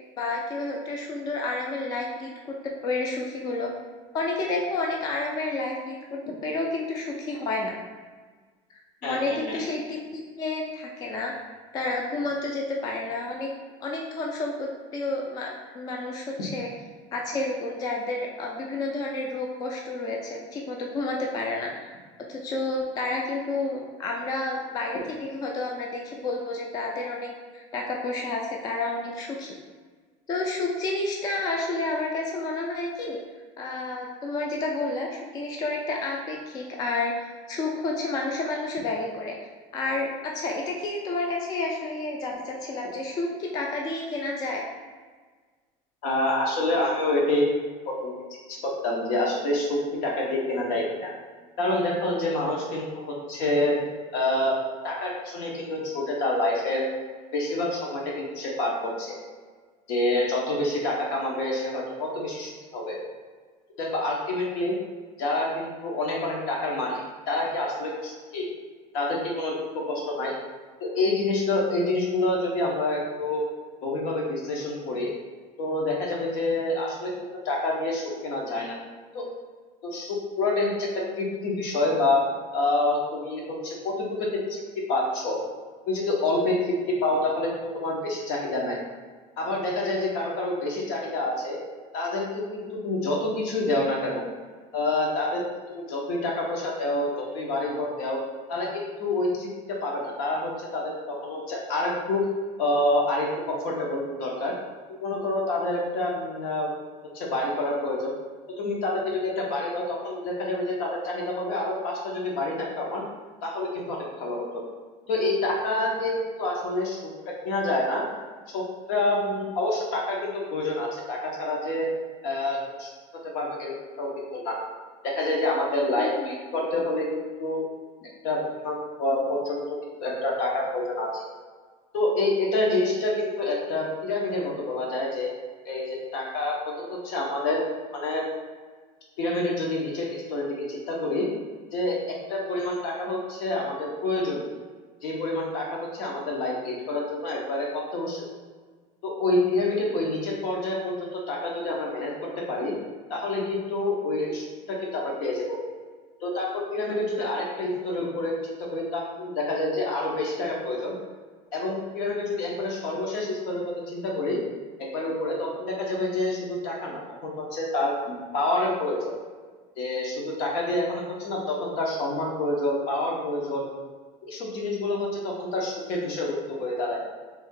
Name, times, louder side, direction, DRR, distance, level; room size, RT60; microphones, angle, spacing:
voice 1, 0.2-2.5 2.8-3.7 4.1-7.7 8.7-11.3 11.7-13.5 13.8-15.5 15.7-16.7 17.1-21.9 22.3-29.5 30.3-33.2 33.6-39.5 39.7-44.6 126.0-126.4 156.9-157.3, left 2 dB, 25° left, 0 dB, 0.3 m, -30 dB
voice 2, 9.0-9.6 46.0-47.5 47.8-48.1 48.5-51.1 51.6-53.8 54.1-54.6 54.8-56.8 57.3-59.2 59.9-63.0 63.8-64.7 65.2-68.5 68.9-70.3 70.8-73.4 73.8-75.1 75.6-78.8 79.1-79.2 79.8-82.2 82.5-83.9 84.2-84.6 84.9-85.4 85.9-88.8 89.4-91.6 91.9-94.2 94.7-98.2 98.5-102.2 102.6-104.5 104.9-106.7 107.1-108.1 108.6-113.0 113.4-114.6 115.1-117.0 117.3-118.0 118.5-121.9 122.2-122.9 123.3-124.6 125.0-127.6 128.0-129.6 130.0-131.3 131.9-135.3 135.6-137.6 137.9-138.2 139.2-141.3 141.7-144.5 145.0-148.3 149.0-152.7 153.1-155.6 156.2-160.9 161.5-164.4 164.8-169.1 169.8-173.7 174.2-177.0, left 2 dB, 75° left, -2 dB, 1.0 m, -27 dB
3.4 x 2.7 x 3.7 m, 1.4 s
cardioid pair, 170°, 15 cm